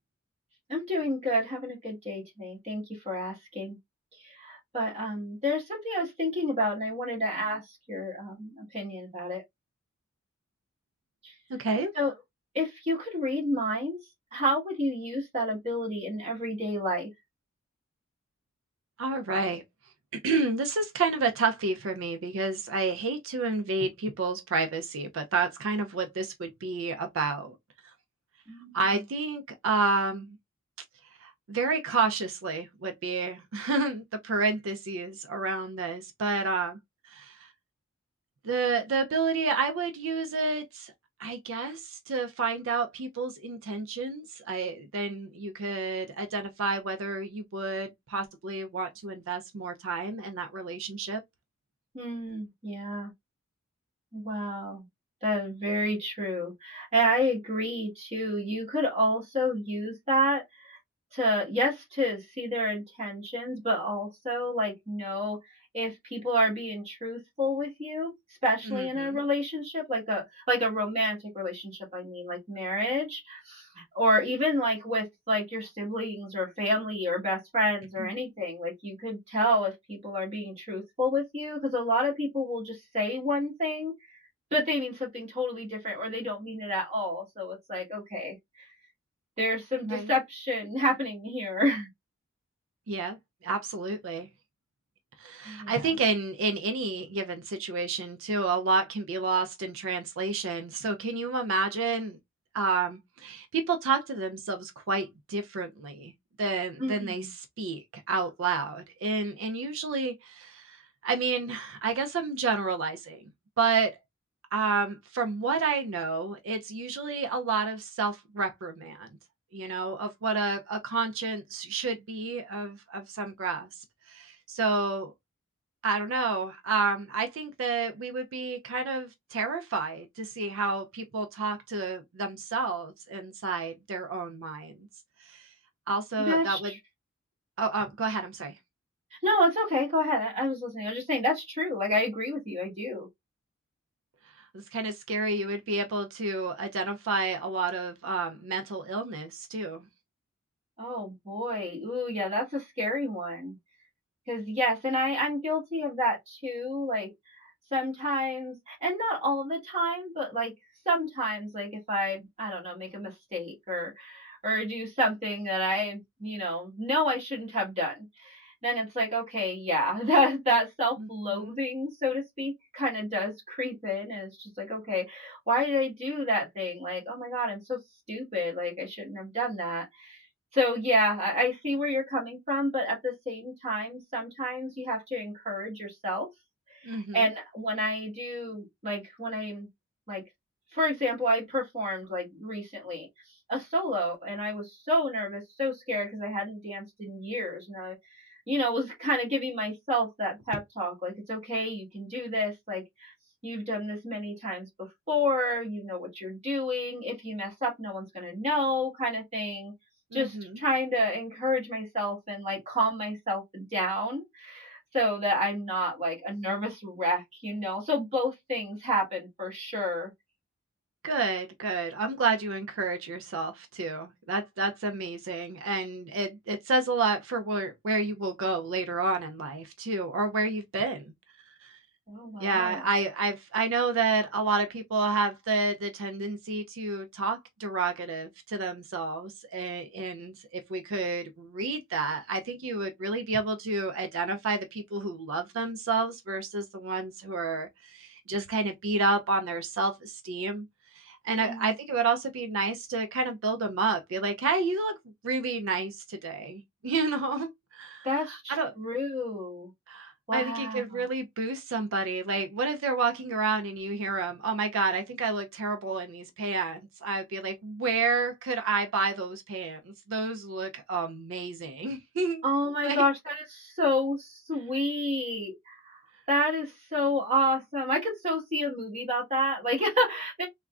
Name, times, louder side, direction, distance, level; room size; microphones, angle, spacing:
voice 1, 0.7-3.8 4.2-7.6 7.9-9.4 11.2-11.3 11.9-12.1 12.5-14.0 14.3-17.1 28.5-28.8 51.9-53.1 54.1-54.8 55.2-60.8 61.1-65.4 65.7-68.1 68.4-83.9 84.5-88.7 89.4-91.9 95.4-95.8 106.8-107.3 136.3-136.8 139.2-143.1 150.8-153.5 154.3-157.1 157.4-160.5 160.8-177.8 178.1-180.2 180.5-186.3 186.8-189.7 190.1-190.2 190.7-193.1 193.5-197.9 198.3-203.1 203.4-204.7 205.1-209.7 210.1-220.1 232.1-232.8 251.4-251.7 258.0-259.7 260.3-261.0 272.4-276.0 276.3-280.5, equal, 30° right, 1.3 m, -29 dB
voice 2, 11.5-11.9 19.0-19.6 20.1-27.6 28.7-30.4 31.2-36.8 37.0-37.5 38.4-40.9 41.2-51.2 68.7-69.2 78.0-78.1 89.9-90.1 92.9-93.2 93.4-94.3 95.2-102.2 102.5-106.1 106.4-113.2 113.6-114.0 114.5-119.1 119.5-125.1 125.8-134.8 135.2-135.5 135.9-136.7 137.6-138.6 144.4-149.9 171.4-171.6 186.8-187.3 210.1-210.6 221.0-231.1 231.6-231.8 232.4-250.7 250.9-255.0 255.2-258.7 259.9-272.4 272.8-273.0, right 4 dB, 75° right, 0.4 m, -30 dB
3.6 x 2.2 x 2.3 m
head